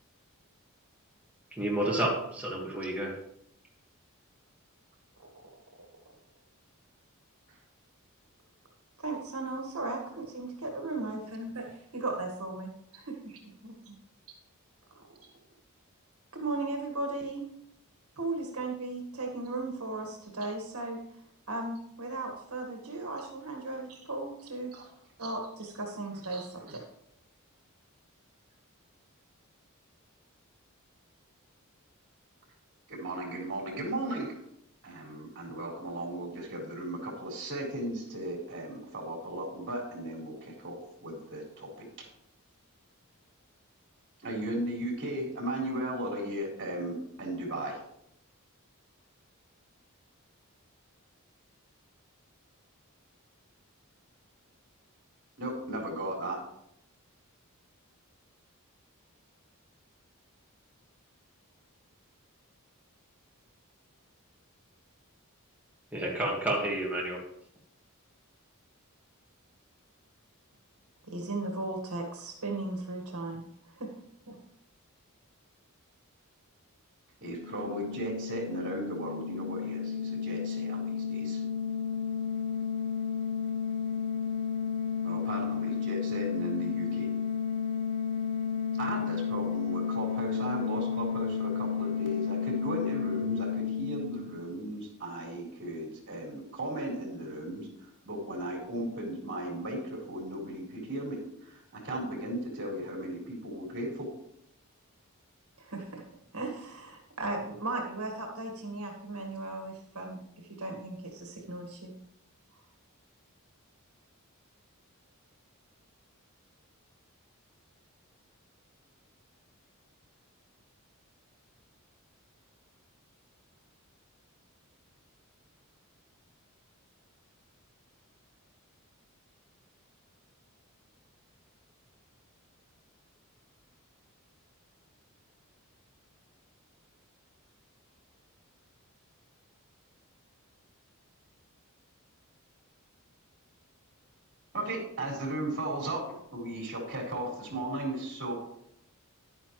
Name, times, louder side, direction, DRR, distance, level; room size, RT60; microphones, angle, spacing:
voice 1, 1.5-3.2 65.9-67.2, right 1 dB, 5° right, -4 dB, 1.8 m, -30 dB
voice 2, 9.0-13.9 14.9-15.0 16.3-17.5 18.2-21.0 21.5-24.8 25.2-26.8 71.1-73.9 74.3-74.4 105.6-106.0 106.3-111.9, right 2 dB, 80° right, 2 dB, 1.6 m, -36 dB
voice 3, 32.9-34.3 34.8-41.8 44.2-47.8 55.4-56.4 77.2-81.4 85.0-87.1 88.8-104.1 144.5-148.3, right 1 dB, 55° right, -2 dB, 4.1 m, -36 dB
sound 1, 77.3-94.8, left 7 dB, 45° left, 0.9 m, -32 dB
11.0 x 9.8 x 3.1 m, 0.75 s
head